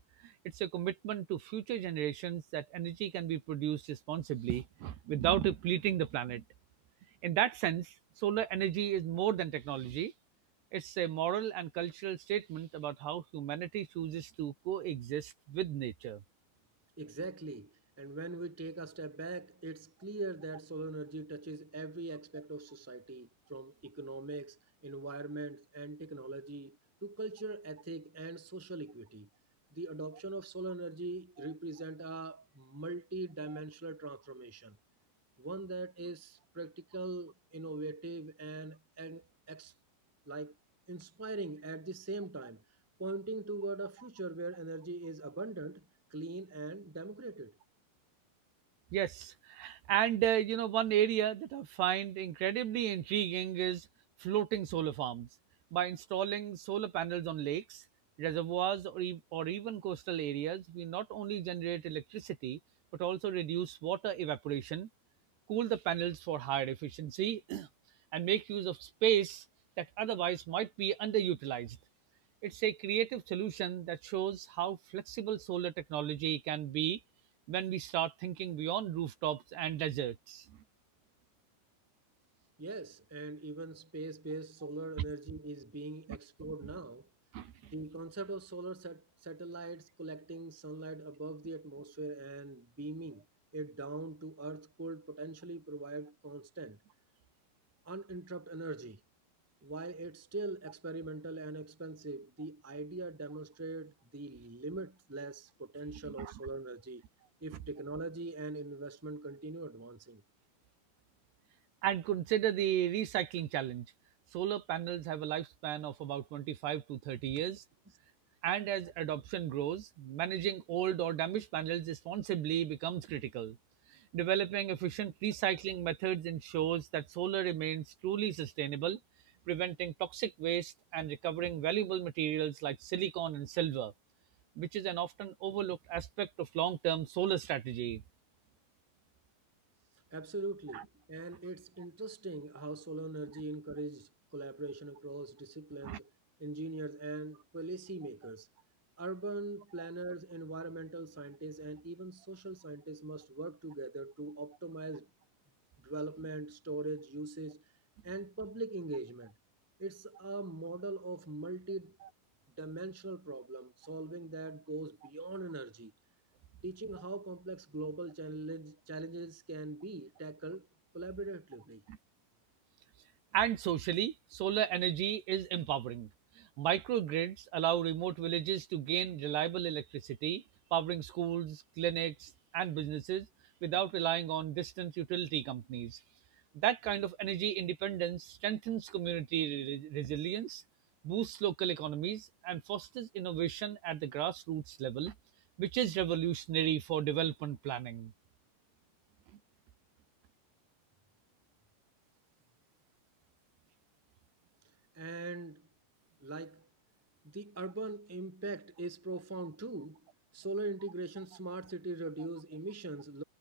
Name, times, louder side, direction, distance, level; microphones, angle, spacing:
voice 1, 0.2-6.4 7.2-10.1 10.7-16.2 48.9-53.9 54.2-55.3 55.7-57.8 58.2-62.6 63.0-64.9 65.5-67.7 68.1-69.5 69.8-71.8 72.4-77.0 77.5-80.5 87.3-87.7 106.1-106.3 111.8-113.9 114.3-117.6 118.4-123.6 124.1-129.0 129.5-133.9 134.6-138.0 140.7-140.8 145.8-146.0 171.9-172.0 173.3-176.1 176.4-180.4 180.7-183.3 183.6-186.0 186.6-190.6 191.0-195.1 195.6-198.1, right 11 dB, 75° right, 3.9 m, -34 dB
voice 2, 17.0-29.3 29.7-34.8 35.4-39.7 40.2-40.5 40.9-42.6 43.0-47.6 82.6-87.1 87.7-93.2 93.5-96.8 97.8-99.0 99.6-107.0 107.4-110.2 117.3-117.4 140.1-146.1 146.4-148.5 149.0-155.1 155.8-157.6 158.0-159.3 159.8-162.0 162.6-165.9 166.6-170.7 170.9-171.8 204.9-205.7 206.2-206.7 207.2-210.0 210.3-213.2, right 2 dB, 5° right, 1.3 m, -41 dB
omnidirectional pair, 5.0 m